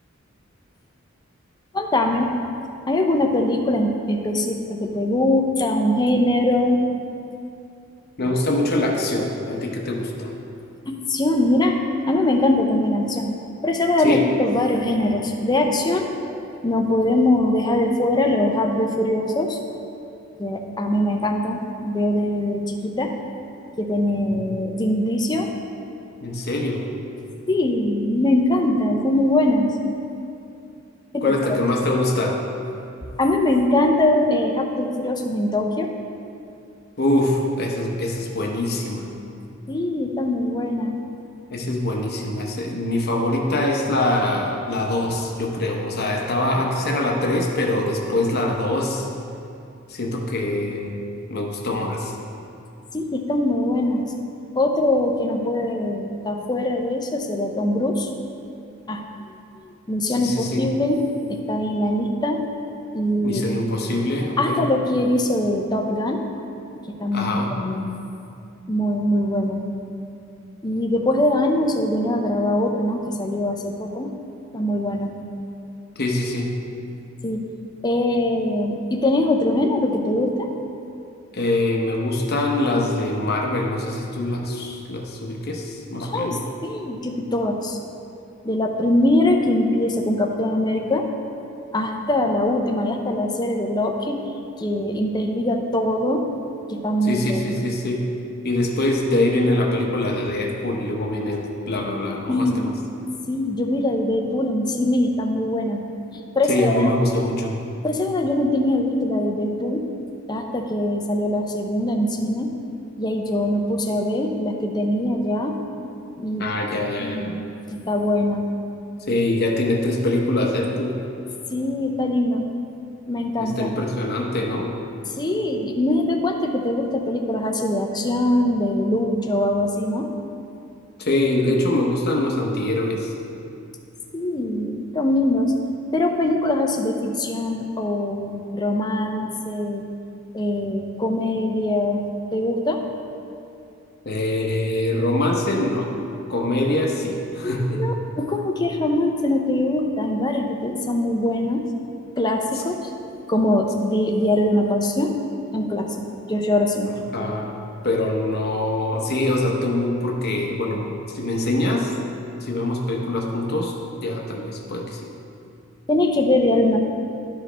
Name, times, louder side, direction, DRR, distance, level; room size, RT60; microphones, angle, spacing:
voice 1, 1.7-2.3 2.9-6.8 10.9-11.8 12.1-13.3 13.6-16.1 16.6-19.6 20.4-23.1 23.8-25.5 27.5-29.7 31.1-31.6 33.2-35.9 39.7-41.0 52.9-54.0 54.5-58.1 58.9-59.0 59.9-61.0 61.3-62.4 62.9-63.4 64.4-66.2 66.9-67.8 68.7-69.6 70.6-74.1 74.5-75.1 77.2-77.4 77.8-80.5 86.0-87.8 88.4-91.1 91.7-94.2 94.6-96.3 96.7-97.4 102.3-102.8 103.3-105.8 106.1-106.9 107.8-109.9 110.3-112.5 113.0-115.6 116.2-116.5 117.0-118.5 121.5-122.5 123.1-123.7 125.2-130.1 134.1-135.5 135.9-139.9 140.3-142.0 142.3-142.8 147.4-151.7 152.2-152.9 153.3-155.1 155.5-157.0 165.9-166.8, left 1 dB, 20° left, 3 dB, 0.6 m, -22 dB
voice 2, 8.2-10.3 14.0-14.2 24.3-24.4 26.2-26.8 31.2-32.4 37.0-39.1 41.5-49.1 49.9-50.9 51.3-52.2 60.0-60.6 63.2-64.6 67.1-67.5 76.0-76.5 81.3-86.4 97.0-98.1 98.4-102.7 106.5-107.5 116.4-117.4 119.1-121.0 123.4-124.7 131.0-133.1 144.1-145.9 146.3-147.8 157.1-157.5 157.8-161.9 162.4-163.7 164.0-165.0, left 1 dB, 50° left, 1 dB, 0.8 m, -23 dB
12.0 x 5.0 x 3.3 m, 2.6 s
head